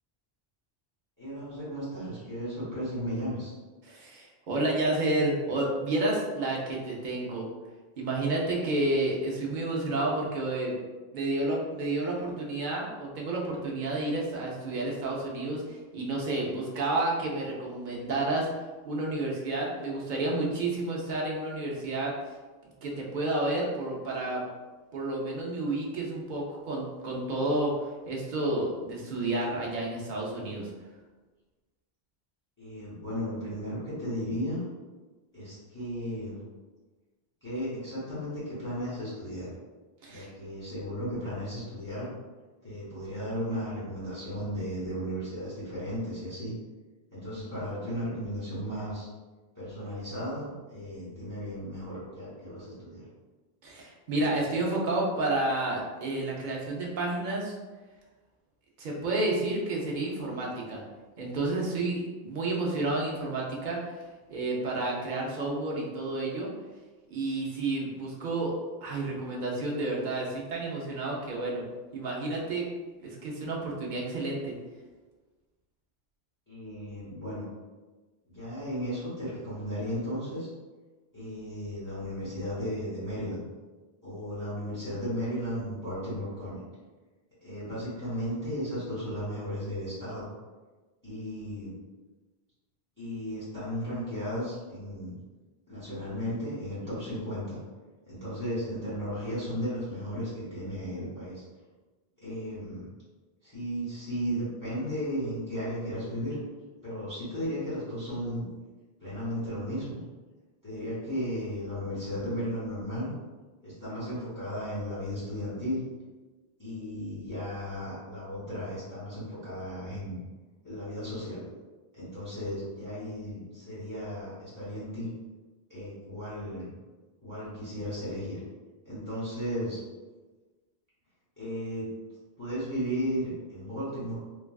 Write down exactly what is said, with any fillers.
Hola Yasser, O- vieras la que te tengo. Imagínate que estoy muy emocionado porque eh, me dio la, me dio la oportunidad o tengo la oportunidad de ir a, est- a estudiar a Estados Unidos y no sé, buscaba que me recomendaras una universidad. Me gustaría muchísimo estar en una universidad que te pueda ver por, para por lo menos me ubiques un poco con, con todo esto de estudiar allá en Estados Unidos. Eh, bueno, lo primero que te diría es que, ¿qué exactamente qué planeas estudiar? Ya que según lo que planeas estudiar, te podría dar una recomendación de, de universidades diferentes y así. Entonces, para darte una recomendación más personalizada, eh, dime bien mejor ya qué vas a estudiar. Mira, estoy enfocado para eh, la creación de páginas. Se puede decir que sería informática. Entonces estoy muy emocionado en informática eh, para crear software y todo ello. Y si busco, ay, recomendación de verdad, estoy tan emocionado que bueno, imagínate, es que es una oportunidad excelente. Y bueno, ya en eso te recomendaría entonces eh, la Universidad de, de Maryland o la Universidad de Maryland Baltimore College. Eh, básicamente esas dos son las mejores del estado y, y están rankeadas en, nacionalmente en el top cincuenta. Entonces, en tecnología son de las mejores que tiene el país. Em, sí, sí depende en qué área quieras vivir, pero sí te diría que las dos son plenamente lo mismo. Te diría que la Universidad de Maryland normal está más enfocada en la vida estudiantil y ya la otra está más enfocada en, en la vida social. Entonces, ya ahí sería, estaría en ti eh, cuál, cuál quisieras elegir. Entonces, eh, puedes vivir en Baltimore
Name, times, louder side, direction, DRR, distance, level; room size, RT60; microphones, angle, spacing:
voice 1, 1.2-3.5 32.6-34.6 35.3-36.4 37.4-39.5 40.1-42.1 42.6-46.5 47.1-49.1 49.5-53.1 76.5-77.5 78.3-80.5 81.1-83.4 84.0-86.6 87.4-90.3 91.0-91.7 93.0-95.1 95.7-97.6 98.1-101.4 102.2-102.9 103.4-106.3 106.8-108.4 109.0-110.0 110.6-113.1 113.6-115.8 116.6-120.2 120.6-121.4 121.9-125.1 125.7-126.7 127.2-128.4 128.8-129.8 131.4-131.9 132.4-134.2, equal, 20° left, -11 dB, 0.9 m, -35 dB
voice 2, 3.8-7.5 8.0-10.7 11.1-18.5 18.8-22.1 22.8-24.4 24.9-27.7 28.1-30.7 40.0-40.3 53.6-57.6 58.8-60.8 61.2-63.9 64.3-66.5 67.1-68.5 68.8-71.7 71.9-72.7 73.0-74.6, right 2 dB, 55° right, -2 dB, 0.7 m, -30 dB
3.2 x 2.3 x 2.3 m, 1.3 s
omnidirectional pair, 1.1 m